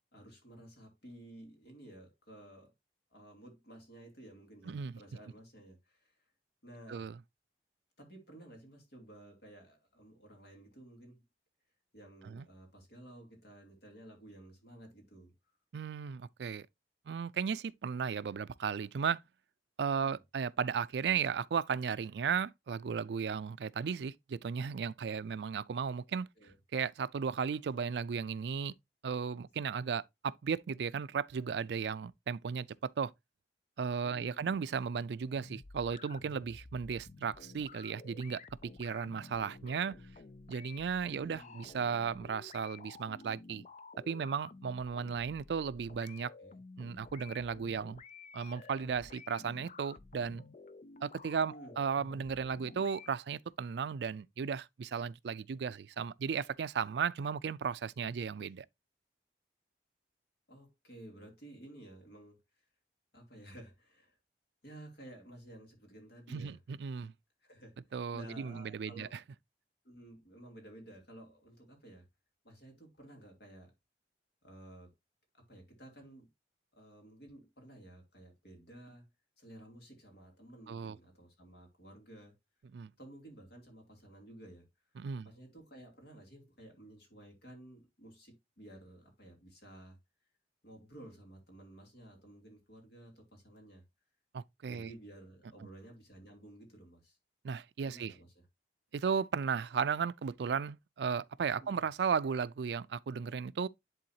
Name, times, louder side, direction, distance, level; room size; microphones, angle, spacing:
voice 1, 0.1-2.7 3.1-6.2 6.6-7.1 8.0-11.2 11.9-15.3 26.4-26.5 34.0-34.5 41.1-41.6 45.7-46.1 46.4-46.6 51.5-51.8 60.5-62.6 63.1-64.2 64.6-66.6 67.4-67.8 68.1-69.2 69.8-72.1 72.4-73.7 74.4-74.9 75.3-76.3 76.7-79.1 79.4-82.4 83.0-84.7 85.2-90.0 90.6-93.8 94.7-97.2 97.8-98.3 101.6-101.9, right 1 dB, 65° left, 2.5 m, -54 dB
voice 2, 15.7-16.7 17.1-19.2 19.8-26.3 26.7-28.7 29.0-33.1 33.8-38.4 38.8-40.0 40.5-43.6 44.1-46.3 46.8-48.0 48.3-50.4 51.0-58.7 66.3-67.1 67.9-69.2 80.7-81.0 82.7-82.9 85.0-85.3 94.3-94.9 97.4-98.1 98.9-103.7, right 6 dB, 75° right, 0.4 m, -35 dB
sound 1, 35.3-53.1, left 4 dB, 40° left, 0.4 m, -53 dB
10.5 x 3.9 x 2.7 m
head